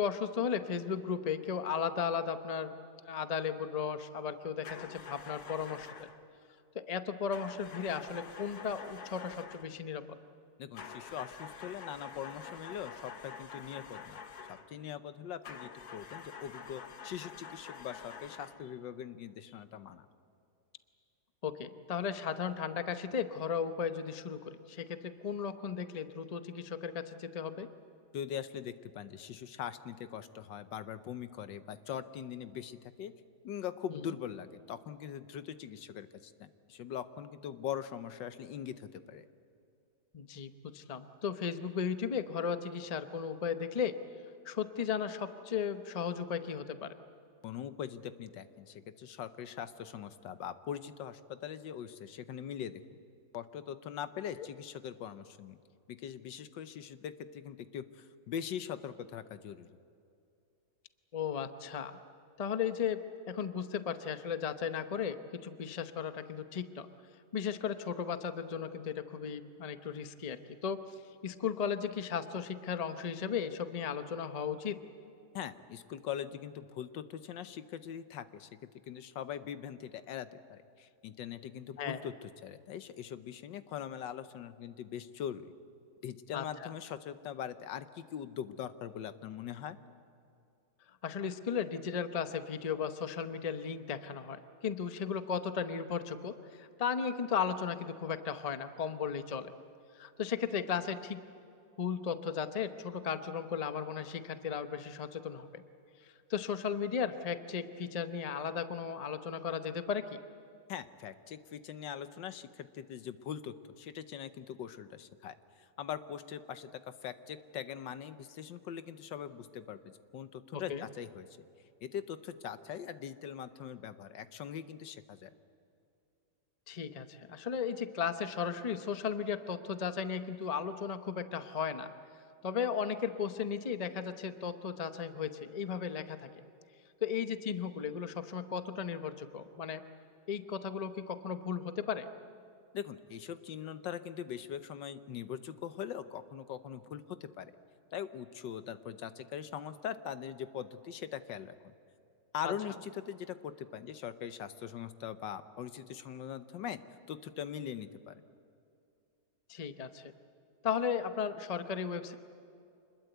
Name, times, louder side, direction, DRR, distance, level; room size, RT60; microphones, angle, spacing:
voice 1, 0.0-2.7 3.0-6.1 6.7-10.0 21.4-27.7 33.9-34.1 40.1-43.9 44.4-46.9 54.4-54.5 61.1-61.9 62.4-63.0 63.3-66.9 67.3-70.8 71.2-74.8 81.8-82.0 86.3-86.7 91.0-99.5 99.9-101.2 101.8-105.6 106.3-110.2 120.5-120.9 126.7-131.9 132.4-136.3 137.0-139.8 140.3-142.1 152.4-152.5 159.5-160.1 160.6-162.1, left 7 dB, 35° left, 9 dB, 0.6 m, -35 dB
sound 1, 4.6-6.2 7.3-9.8 10.7-14.7 15.4-18.7, left 7 dB, 60° left, 1.5 m, -48 dB
voice 2, 10.6-14.2 14.5-20.1 28.1-33.1 33.4-39.2 47.4-52.8 53.3-55.6 55.9-59.8 75.3-78.5 78.9-85.5 86.0-89.8 110.7-121.3 121.8-125.3 142.7-147.5 147.9-151.7 152.3-156.8 157.1-158.2, left 9 dB, 80° left, 11 dB, 1.5 m, -42 dB
26.0 x 21.0 x 8.0 m, 2.6 s
omnidirectional pair, 2.0 m